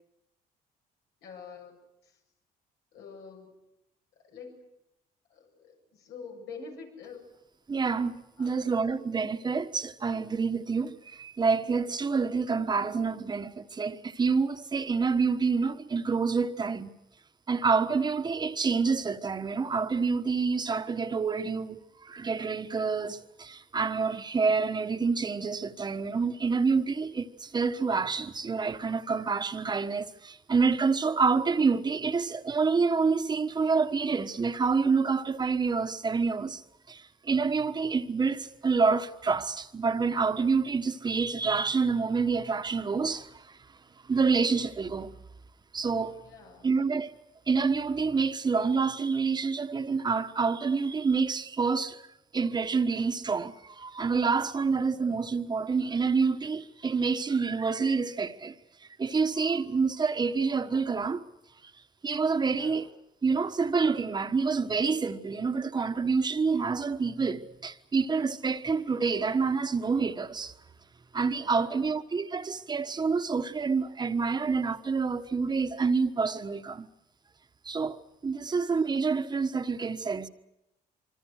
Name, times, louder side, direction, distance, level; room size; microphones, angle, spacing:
voice 1, 1.2-1.8 2.0-2.2 2.9-3.5 4.1-4.6 5.3-7.3 8.4-8.7 46.2-46.7 62.5-62.8 71.5-71.9 78.4-78.6, left 5 dB, 80° left, 7.7 m, -46 dB
voice 2, 7.7-16.9 17.5-36.6 36.9-43.6 44.1-45.1 45.7-46.2 46.6-47.1 47.5-52.0 52.3-58.6 59.0-61.2 62.0-62.9 63.2-70.5 71.1-76.9 77.6-80.3, right 5 dB, 25° right, 1.4 m, -27 dB
26.0 x 25.0 x 6.5 m
cardioid pair, 110°, 17 cm